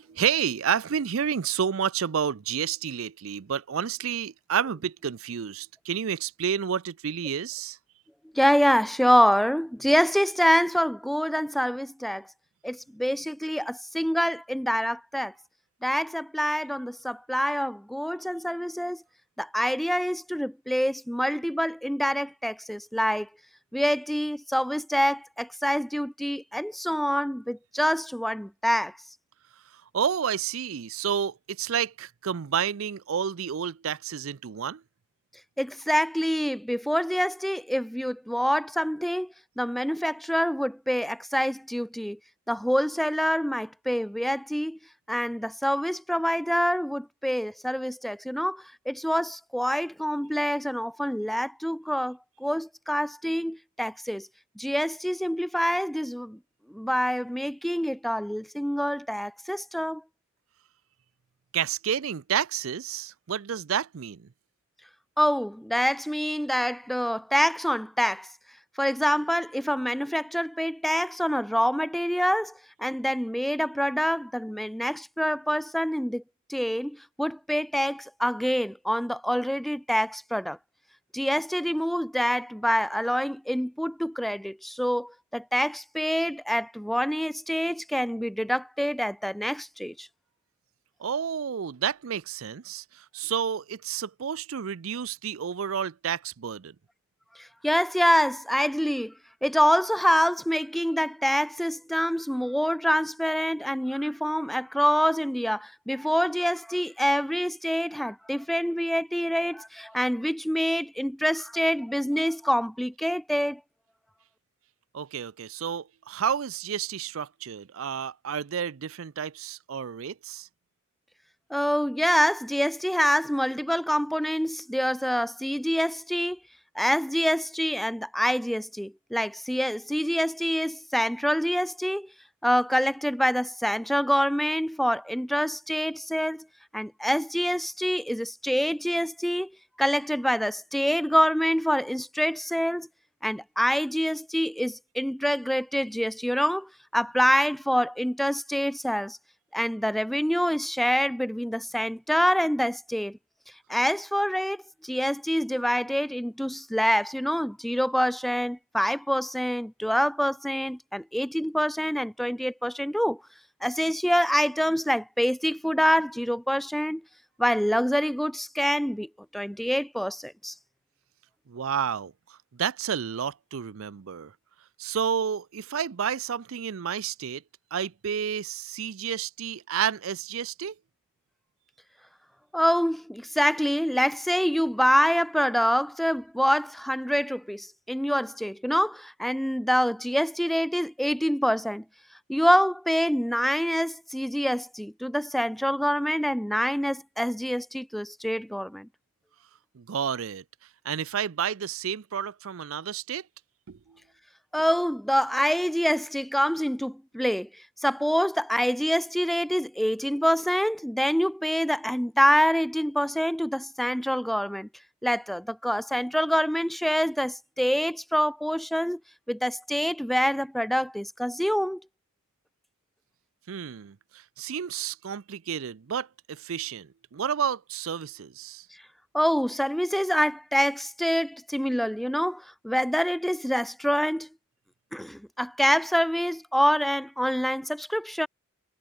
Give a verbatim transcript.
Hey, I've been hearing so much about G S T lately, but honestly, I'm a bit confused. Can you explain what it really is? Yeah, yeah, sure. G S T stands for Goods and Service Tax. It's basically a single indirect tax that's applied on the supply of goods and services. The idea is to replace multiple indirect taxes like V A T, service tax, excise duty, and so on with just one tax. Oh, I see. So it's like combining all the old taxes into one? Exactly. Before G S T, if you bought something, the manufacturer would pay excise duty, the wholesaler might pay V A T, and the service provider would pay service tax. You know, it was quite complex and often led to cro- cost casting taxes. G S T simplifies this by making it a single tax system. Cascading taxes? What does that mean? Oh, that's mean that uh, tax on tax. For example, if a manufacturer paid tax on a raw materials and then made a product, the ma- next per- person in the chain would pay tax again on the already taxed product. G S T removes that by allowing input to credit. So the tax paid at one age stage can be deducted at the next stage. Oh, that makes sense. So it's supposed to reduce the overall tax burden. Yes, yes, ideally. It also helps making the tax systems more transparent and uniform across India. Before G S T, every state had different V A T rates and which made interested business complicated. Okay, okay. So how is G S T structured? Uh, are there different types or rates? Oh, yes, G S T has multiple components. There's a C G S T, S G S T, and the I G S T. Like C- CGST is Central G S T, uh, collected by the central government for interstate sales, and S G S T is a state G S T collected by the state government for in-state sales, and I G S T is integrated G S T, you know, applied for interstate sales and the revenue is shared between the center and the state. As for rates, G S T is divided into slabs, you know, zero percent, five percent, twelve percent, and eighteen percent and twenty-eight percent too. Essential items like basic food are zero percent, while luxury goods can be twenty-eight percent. Wow, that's a lot to remember. So, if I buy something in my state, I pay C G S T and S G S T? Oh, exactly. Let's say you buy a product uh, worth one hundred rupees in your state, you know, and the G S T rate is eighteen percent. You have paid nine as C G S T to the central government and nine as S G S T to the state government. Got it. And if I buy the same product from another state? Oh, the I G S T comes into play. Suppose the I G S T rate is eighteen percent, then you pay the entire eighteen percent to the central government. Later, the co- central government shares the state's proportions with the state where the product is consumed. Hmm, seems complicated but efficient. What about services? Oh, services are taxed similarly, you know, whether it is restaurant, a cab service, or an online subscription.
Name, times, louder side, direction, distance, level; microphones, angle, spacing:
voice 1, 0.0-7.8 29.9-34.8 61.5-64.3 91.0-96.7 114.9-120.5 171.5-174.3 174.8-177.4 177.7-180.7 199.7-200.4 200.8-203.2 203.7-204.0 223.5-228.7, right 8 dB, 70° right, 0.5 m, -30 dB
voice 2, 8.3-12.3 12.6-15.3 15.8-19.0 19.4-23.3 23.7-29.0 35.6-42.2 42.5-44.8 45.1-54.3 54.6-56.4 56.7-60.0 65.2-68.3 68.8-72.5 72.8-76.2 76.5-80.6 81.1-90.1 97.4-99.1 99.4-113.6 121.5-126.4 126.8-132.1 132.4-136.4 136.7-139.5 139.8-142.9 143.2-149.2 149.5-153.2 153.7-163.2 163.6-167.0 167.4-170.5 182.5-191.8 192.3-198.9 204.5-207.5 207.8-214.7 215.0-219.0 219.3-221.8 229.1-234.3 234.9-238.3, equal, ahead, 0.3 m, -26 dB
head